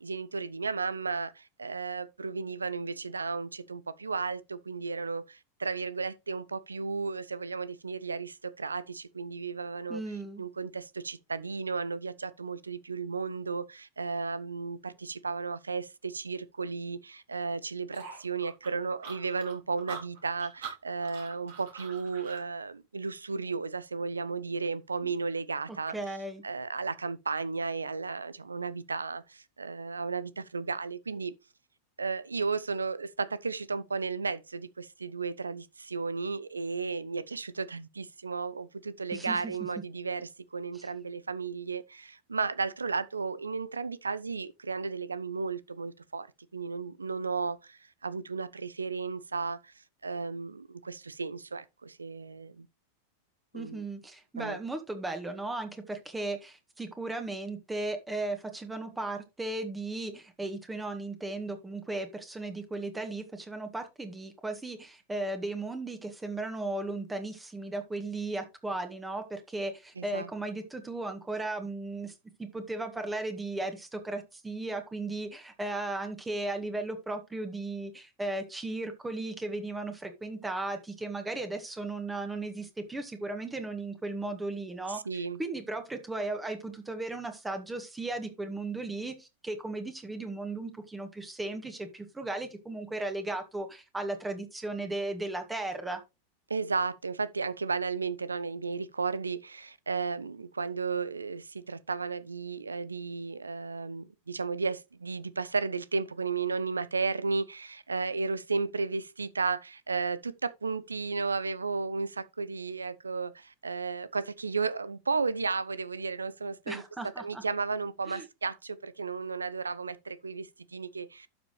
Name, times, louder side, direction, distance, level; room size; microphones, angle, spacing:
voice 1, 0.0-10.0 10.4-26.0 26.4-31.4 32.0-46.3 46.5-49.7 50.0-52.7 53.5-53.8 54.4-54.6 70.0-70.3 84.9-85.4 96.5-121.3, right 4 dB, 75° right, 0.6 m, -34 dB
voice 2, 9.9-10.4 25.7-26.4 39.1-39.5 40.7-40.9 53.5-72.1 72.4-96.0 116.7-117.4 118.1-118.3, right 2 dB, 10° right, 1.8 m, -36 dB
sound 1, 17.9-22.4, right 5 dB, 55° right, 3.4 m, -44 dB
12.0 x 7.1 x 3.2 m
figure-of-eight pair, 90°, 0 cm